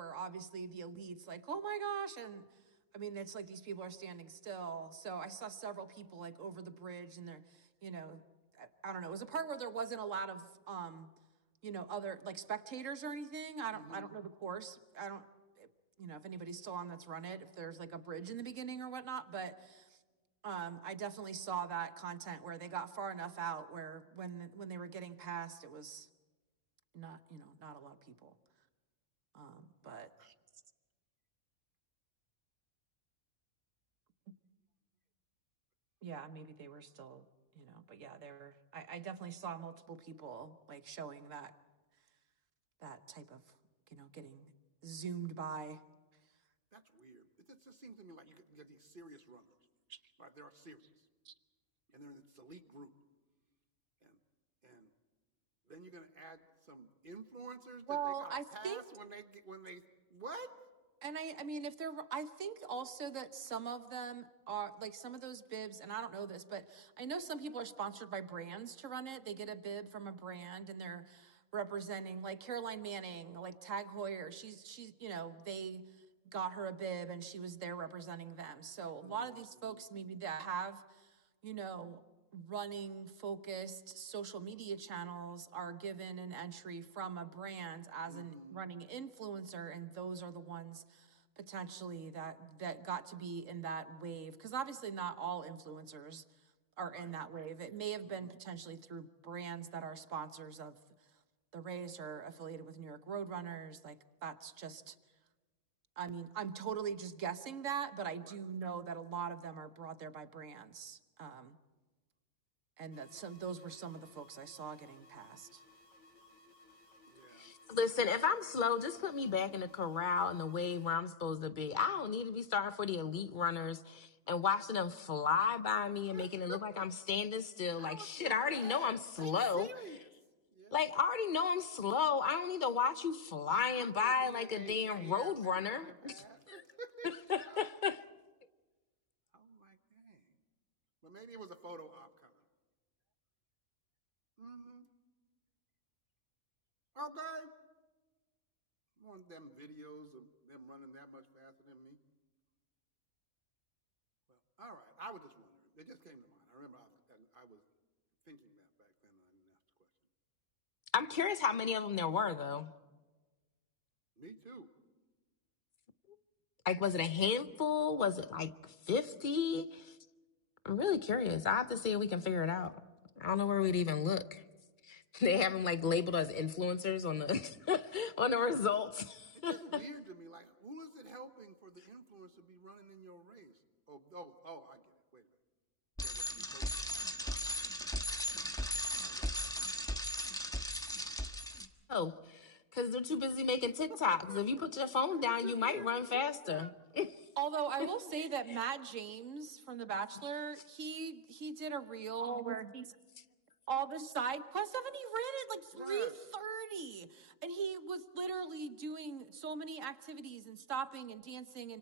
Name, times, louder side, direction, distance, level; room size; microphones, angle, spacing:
voice 1, 0.0-2.5 2.9-8.2 8.5-11.1 11.6-15.3 15.6-15.7 16.0-19.9 20.4-26.1 26.9-28.3 29.3-29.5 29.9-30.1 36.0-37.3 37.6-41.5 42.8-43.4 43.9-44.5 44.8-45.8 49.9-50.0 51.2-51.3 57.9-58.8 61.0-75.9 76.3-81.1 81.4-82.0 82.3-96.2 96.8-100.8 101.5-104.9 106.0-111.6 112.8-115.6 197.4-202.8 203.7-211.8, right 6 dB, 65° right, 1.5 m, -42 dB
voice 2, 13.7-14.1 29.9-30.0 46.7-49.5 50.2-51.1 51.9-52.9 54.0-54.2 54.6-54.9 55.7-59.8 60.1-60.5 79.0-79.4 79.7-79.8 88.0-88.6 96.9-97.4 98.0-98.3 108.2-108.4 117.0-117.9 126.0-126.9 127.8-130.1 130.5-130.9 133.7-137.7 139.3-140.3 141.0-142.4 144.4-144.9 146.9-147.5 149.0-152.0 154.3-157.6 158.3-159.6 164.2-164.7 179.3-185.3 186.0-187.7 188.0-188.2 188.9-189.6 193.6-194.4 195.1-196.7 197.8-198.1 205.7-206.1, right 3 dB, 40° right, 1.3 m, -51 dB
sound 1, 112.9-121.0, left 2 dB, 70° left, 5.0 m, -62 dB
voice 3, 117.4-129.7 130.7-136.2 136.5-136.6 137.3-138.0 160.9-162.7 166.6-168.5 168.9-169.9 170.6-172.7 173.2-174.4 174.9-179.8 191.9-196.7 196.9-197.1, left 6 dB, 45° left, 0.8 m, -33 dB
Bicycle, 186.0-191.6, equal, 5° left, 1.4 m, -37 dB
29.0 x 26.0 x 4.4 m
omnidirectional pair, 1.4 m